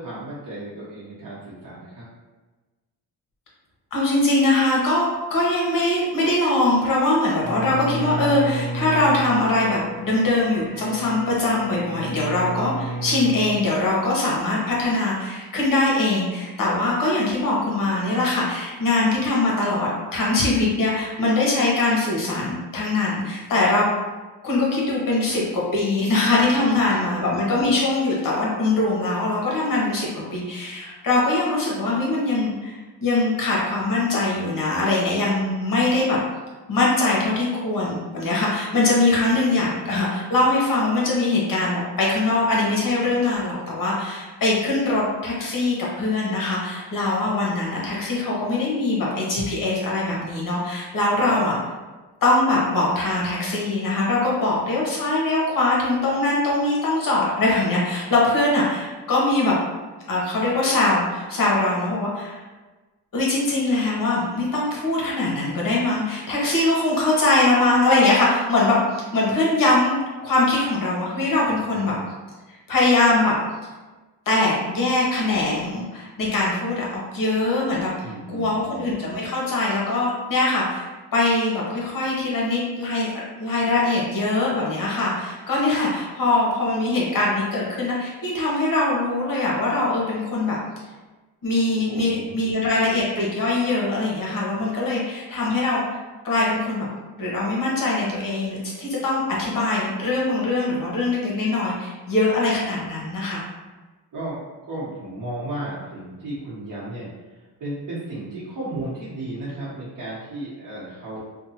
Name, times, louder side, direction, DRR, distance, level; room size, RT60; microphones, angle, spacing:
voice 1, 0.0-2.0 26.7-27.4 39.5-39.8 42.6-42.7 51.2-51.4 71.4-72.1 78.0-78.9 91.9-92.4 104.1-111.2, right 1 dB, 50° right, -9 dB, 0.9 m, -35 dB
voice 2, 3.9-23.9 24.4-32.7 33.0-36.2 36.7-51.6 52.2-59.6 60.1-62.4 63.1-71.9 72.7-73.3 74.3-90.6 91.4-95.8 96.2-96.9 97.2-103.4, left 2 dB, 55° left, -4 dB, 1.0 m, -22 dB
Bowed string instrument, 7.4-13.7, right 2 dB, 25° left, 1.3 m, -31 dB
2.7 x 2.2 x 2.8 m, 1.2 s
cardioid pair, 85°, 40 cm